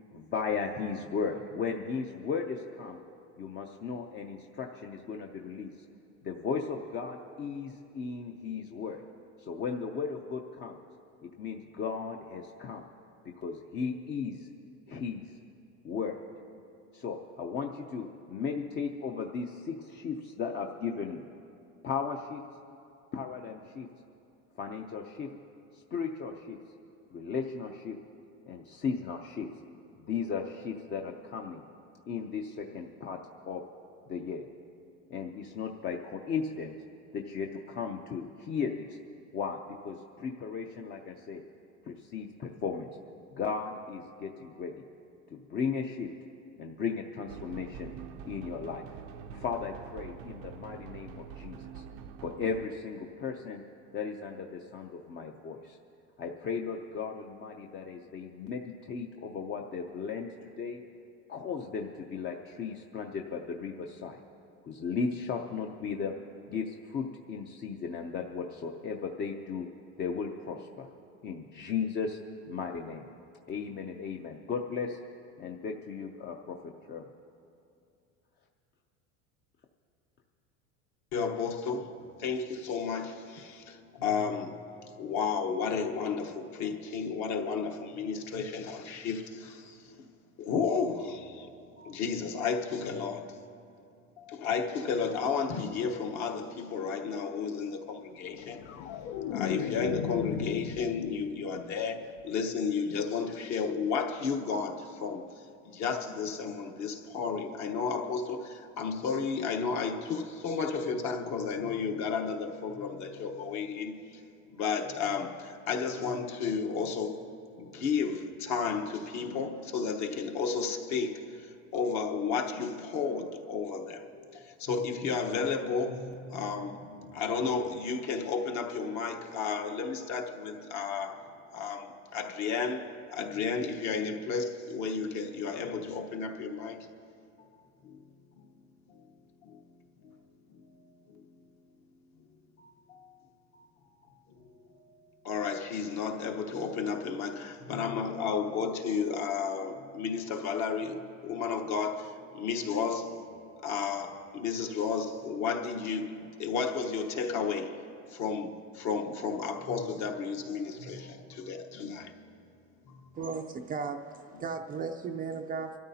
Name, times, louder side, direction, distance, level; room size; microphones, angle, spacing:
voice 1, 0.1-3.0 3.4-5.7 6.2-9.0 9.4-10.8 11.2-12.8 13.4-14.5 14.9-15.3 15.8-16.2 16.9-21.2 21.8-22.4 23.1-23.9 24.6-25.3 25.7-26.6 27.1-28.0 28.4-29.5 30.0-31.6 32.1-33.2 33.5-33.6 34.1-34.4 35.1-36.8 37.1-39.0 39.3-41.4 41.8-42.9 43.3-44.7 45.3-46.1 46.6-47.9 48.2-48.9 49.3-51.8 52.2-53.6 53.9-55.8 56.2-60.8 61.3-64.2 64.6-66.1 66.5-69.7 70.0-70.9 71.2-72.2 72.5-73.0 73.5-75.0 75.4-77.1, left 5 dB, 30° left, 0.6 m, -36 dB
sound 1, 47.2-52.7, right 7 dB, 75° right, 0.7 m, -45 dB
voice 2, 81.1-89.9 90.4-91.5 91.8-93.4 94.2-98.6 99.3-114.2 114.5-117.2 117.6-131.3 131.5-136.9 137.8-138.1 138.4-138.5 138.9-139.0 139.4-139.7 140.0-140.2 140.5-141.3 142.1-142.3 142.6-143.1 143.5-143.8 144.4-153.3 153.6-156.1 156.4-162.3 162.9-163.1, left 5 dB, 50° left, 1.2 m, -33 dB
sound 2, 98.3-101.5 101.8-102.2, left 9 dB, 70° left, 0.7 m, -36 dB
voice 3, 163.1-165.8, right 5 dB, 25° right, 0.4 m, -36 dB
27.0 x 13.0 x 2.8 m
supercardioid pair, 135°, 37 cm